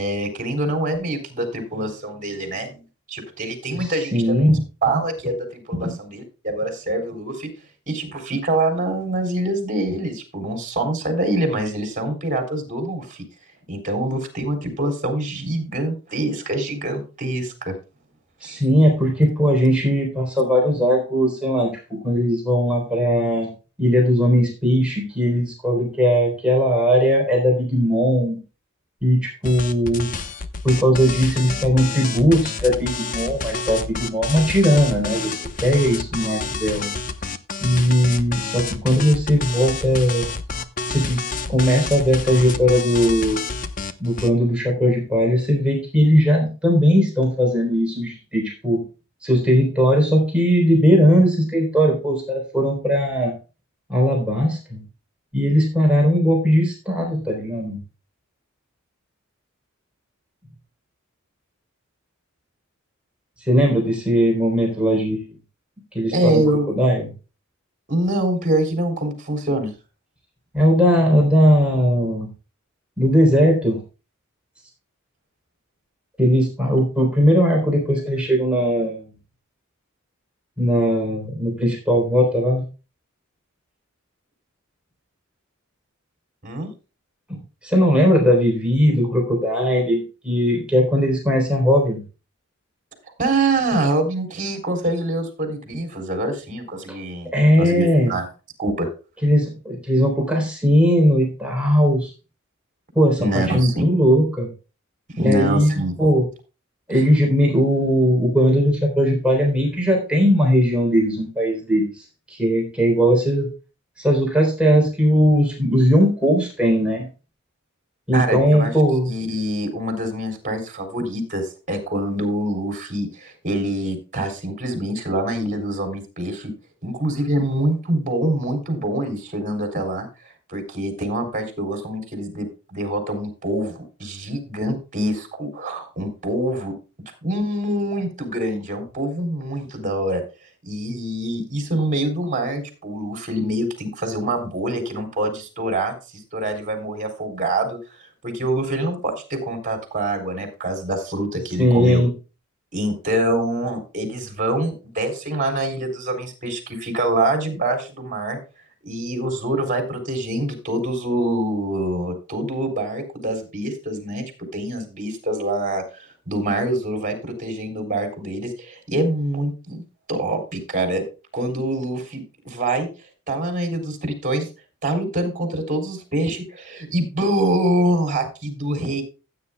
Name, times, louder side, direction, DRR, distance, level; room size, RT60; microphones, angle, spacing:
voice 1, 0.0-2.8 3.1-4.5 4.8-7.5 7.9-13.2 13.7-17.8 18.4-18.6 66.1-66.7 67.9-69.7 86.4-86.7 93.2-97.3 97.6-98.3 98.6-98.9 103.2-103.8 105.2-106.0 118.1-118.7 119.0-126.5 126.8-130.1 130.5-136.7 137.2-140.2 140.7-146.0 146.3-152.0 152.7-158.4 158.8-164.2 164.5-169.8 170.1-171.0 171.3-172.9 173.3-174.5 174.8-179.0, right 1 dB, 35° right, 5 dB, 3.8 m, -25 dB
voice 2, 4.1-4.6 5.8-5.9 18.4-23.5 23.8-28.4 29.0-30.1 30.6-36.9 37.6-40.3 40.8-41.2 41.5-43.4 44.0-48.8 49.2-53.4 53.9-54.8 55.3-57.8 63.4-65.3 65.9-67.1 70.5-72.3 73.0-73.8 76.2-79.1 80.6-82.6 87.6-92.0 96.9-97.0 97.3-98.1 99.2-102.1 103.0-104.5 105.2-106.3 106.9-112.0 112.3-113.5 114.0-117.1 118.1-119.1 151.6-152.1, equal, 5° right, -1 dB, 3.7 m, -18 dB
sound 1, 29.4-44.3, left 4 dB, 40° left, 0.9 m, -29 dB
15.5 x 9.3 x 2.3 m, 0.32 s
head